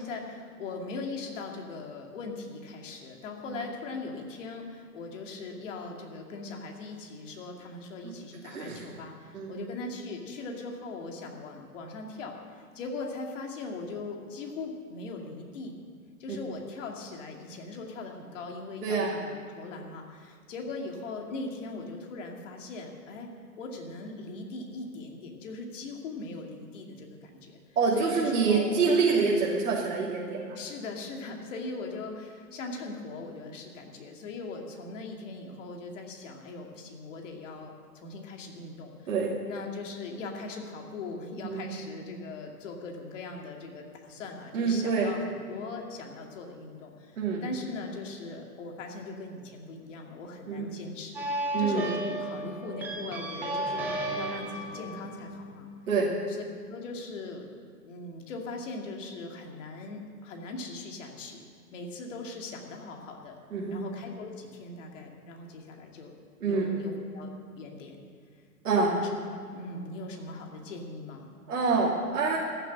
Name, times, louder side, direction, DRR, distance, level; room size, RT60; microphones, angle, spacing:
voice 1, 0.0-15.8 16.2-23.3 23.6-27.6 28.0-29.3 30.5-38.9 39.4-55.7 56.3-56.4 56.7-61.4 61.7-63.4 63.7-67.3 67.6-68.0 68.8-69.2 69.5-71.3, left 3 dB, 55° left, 2 dB, 2.5 m, -40 dB
voice 2, 8.4-8.9 9.3-9.5 16.3-16.4 18.8-19.2 27.8-30.6 39.1-39.4 41.4-41.6 44.5-45.1 47.2-47.4 50.5-50.6 51.5-51.8 55.9-56.1 63.5-63.8 66.4-66.7 68.6-68.9 71.5-72.4, right 4 dB, 70° right, -5 dB, 2.8 m, -26 dB
sound 1, 51.1-56.2, right 1 dB, 5° right, 0.4 m, -34 dB
14.5 x 7.5 x 9.8 m, 2.1 s
hypercardioid pair, 130°, 46 cm